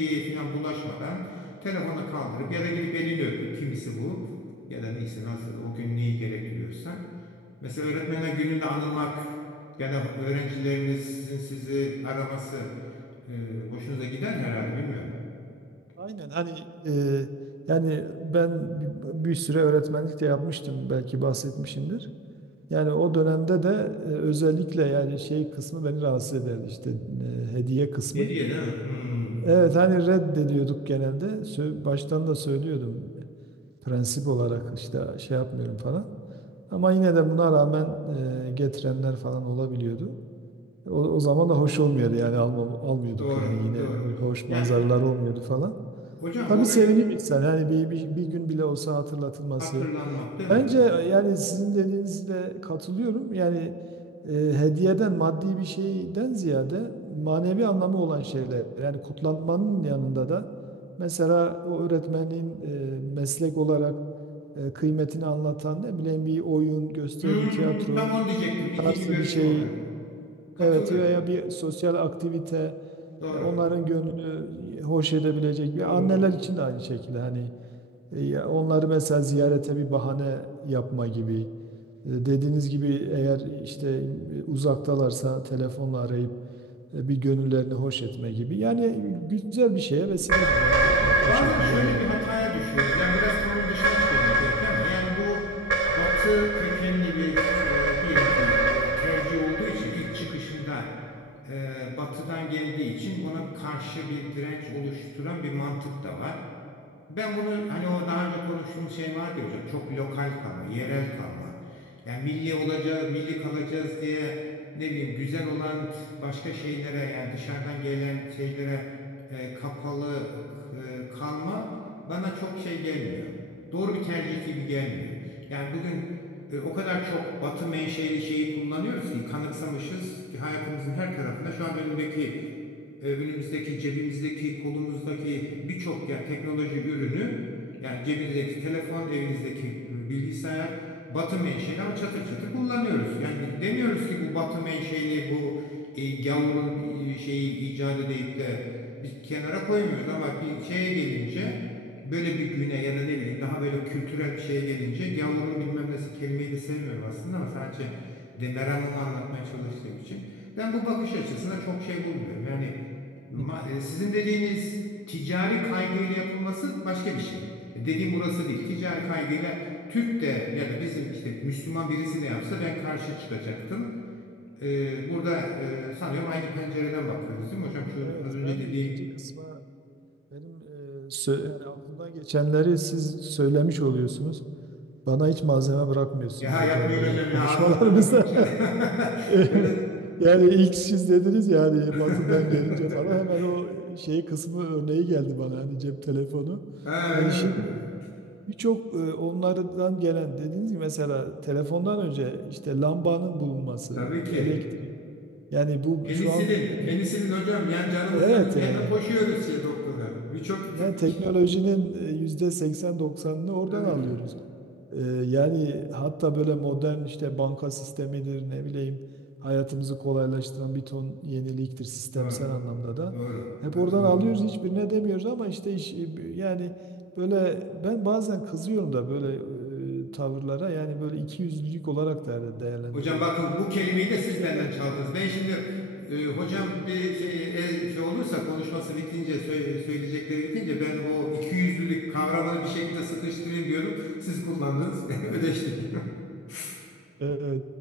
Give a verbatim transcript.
falan bulaşmadan telefonu kaldırıp ya da gidip elini öpüp, kimisi bu ya da neyse nasıl o gün neyi gerektiriyorsa. Mesela öğretmenler gününde anılmak ya da öğrencilerinizin sizi araması e, hoşunuza gider herhalde, bilmiyorum. Aynen, hani e, yani ben bir süre öğretmenlik de yapmıştım, belki bahsetmişimdir. Yani o dönemde de e, özellikle yani şey kısmı beni rahatsız ederdi, işte e, hediye kısmı. Hediye değil mi? Hmm. Evet, hani reddediyorduk genelde. Baştan da söylüyordum. Prensip olarak işte şey yapmıyorum falan. Ama yine de buna rağmen e, getirenler falan olabiliyordu. O, o zaman da hoş olmuyordu yani, alma, almıyorduk doğru, yani yine doğru. Hoş manzaralar yani, olmuyordu falan. Hocam, tabii sevinip insan yani bir, bir, bir gün bile olsa hatırlatılması. Bence yani sizin dediğinizle katılıyorum. Yani e, hediyeden, maddi bir şeyden ziyade manevi anlamı olan şeyler. Yani kutlanmanın yanında da mesela o öğretmenin e, meslek olarak e, kıymetini anlatan, ne bileyim bir oyun, gösteri, hmm, tiyatro tarzı bir şey. Evet, veya bir sosyal aktivite. Doğru. Onların gönlünü hoş edebilecek bir, anneler için de aynı şekilde hani onları mesela ziyarete bir bahane yapma gibi, dediğiniz gibi eğer işte uzaktalarsa telefonla arayıp bir gönüllerini hoş etme gibi, yani güzel bir şeye vesile. Bazen şöyle bir hataya düşüyoruz, yani biraz konunun dışına çıkıyoruz, yani bu Batı kökenli bir tercih olduğu için ilk çıkışında e, Batı'dan geldiği için ona karşı bir direnç oluşturan bir mantık da var. Ben bunu hani o daha önce konuştuğumuz şey var diye hocam, çok lokal kalma, yerel kalma. Yani milli olacağız, milli kalacağız diye ne bileyim güzel olan başka şeylere, yani dışarıdan gelen şeylere e, kapalı e, kalma bana çok şey gelmiyor. Doğru bir tercih gibi gelmiyor. Yani bugün e, o kadar çok Batı menşeli şeyi kullanıyoruz ki, kanıksamışız ki hayatımızın her tarafında. Şu an önündeki, e, önümüzdeki, cebimizdeki, kolumuzdaki birçok ya, teknoloji ürünü, yani cebinizdeki telefon, evinizdeki bilgisayar Batı menşeli ama çatır çatır kullanıyoruz. Yani demiyoruz ki bu Batı menşeli, bu e, gavurun e, şeyi icat edip de biz kenara koymuyoruz ama bir şeye gelince, böyle bir güne ya da ne bileyim daha böyle kültürel bir şeye gelince, gavurun bilmem nesi kelimeyi de sevmiyorum aslında ama sadece demeranını anlatmaya çalıştığım için ben bu bakış açısına çok şey bulmuyorum. Yani sizin dediğiniz ticari kaygıyla yapılması başka bir şey. Dediğim burası değil. Ticari kaygıyla Türk de ya da bizim işte Müslüman birisi ne yapsa ben karşı çıkacaktım. Ee, burada e, sanıyorum aynı pencereden bakıyoruz değil mi hocam? Şu evet, az önce dediğim kısma benim e, yani aklımdan geçenleri siz söylemiş oluyorsunuz. Bana hiç malzeme bırakmıyorsunuz. Ya yapmıyorum konuşmalarımızda. Yani ilk siz dediniz yani Batı'dan gelince falan hemen o şey kısmı örneği geldi bana, hani cep telefonu. Yani şimdi birçok onlardan gelen, dediğiniz gibi mesela telefondan önce işte lambanın bulunması. Tabii ki. Elektrik. Yani bu penisilin, şu an... Penisilin hocam, yani canımızdan evet, yani koşuyoruz şey doktorlar. Birçok... Yani teknolojinin yüzde seksen doksanını oradan evet. alıyoruz. Ee, yani hatta böyle modern işte banka sistemidir, ne bileyim hayatımızı kolaylaştıran bir ton yeniliktir sistemsel evet. anlamda da. Evet. Hep oradan evet. alıyoruz, hiçbirine demiyoruz ama işte iş, yani böyle ben bazen kızıyorum da böyle e, tavırlara, yani böyle ikiyüzlülük olarak da değerlendiriyorum. Hocam bakın bu kelimeyi de siz benden çaldınız. Ben şimdi e, hocam bir şey, şey olursa konuşması bitince söyleyecekleri bitince ben o ikiyüzlülük kavramını bir şekilde sıkıştırayım diyorum. Siz kullandınız. Ödeştik. Evet.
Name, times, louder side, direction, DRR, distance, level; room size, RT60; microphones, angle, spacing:
voice 1, 0.0-4.3 4.7-7.1 7.6-9.3 9.8-12.8 13.3-15.1 28.1-29.4 43.2-44.1 44.5-44.7 46.2-46.8 49.6-50.6 67.2-69.7 70.6-71.1 73.2-73.5 75.8-76.2 91.3-95.5 95.9-101.0 101.4-106.4 107.1-114.5 114.7-118.9 119.3-121.7 122.1-123.3 123.7-126.1 126.5-132.5 133.0-137.4 137.8-148.7 149.0-151.6 152.0-162.8 163.3-164.8 165.1-167.5 167.7-174.0 174.6-179.0 186.4-189.8 192.1-193.4 196.9-197.8 203.9-204.6 206.0-211.0 213.7-214.2 222.1-222.5 223.1-223.5 223.7-224.2 232.9-246.1 246.5-246.8, left 2 dB, 85° left, -1 dB, 1.0 m, -29 dB
voice 2, 16.0-17.3 17.7-22.1 22.7-28.3 29.4-33.1 33.9-36.0 36.7-40.1 40.9-45.7 46.5-49.9 50.5-53.7 54.2-60.4 61.0-63.9 64.5-68.1 68.8-69.7 70.0-70.1 70.6-72.7 73.3-77.5 78.1-81.5 82.0-86.3 86.9-92.0 163.3-163.5 178.0-179.1 179.3-179.6 180.3-184.4 185.1-188.5 189.3-189.7 190.2-196.6 197.1-197.8 198.5-204.6 205.5-206.9 208.1-208.9 210.7-214.3 214.9-219.0 219.4-223.1 223.6-226.7 227.2-233.2 234.0-234.1 234.4-234.7 244.7-244.8 247.2-247.6, right 3 dB, 55° right, 13 dB, 0.5 m, -25 dB
sound 1, 90.2-100.7, right 2 dB, 85° right, 1.3 m, -25 dB
20.0 x 8.0 x 5.8 m, 2.5 s
head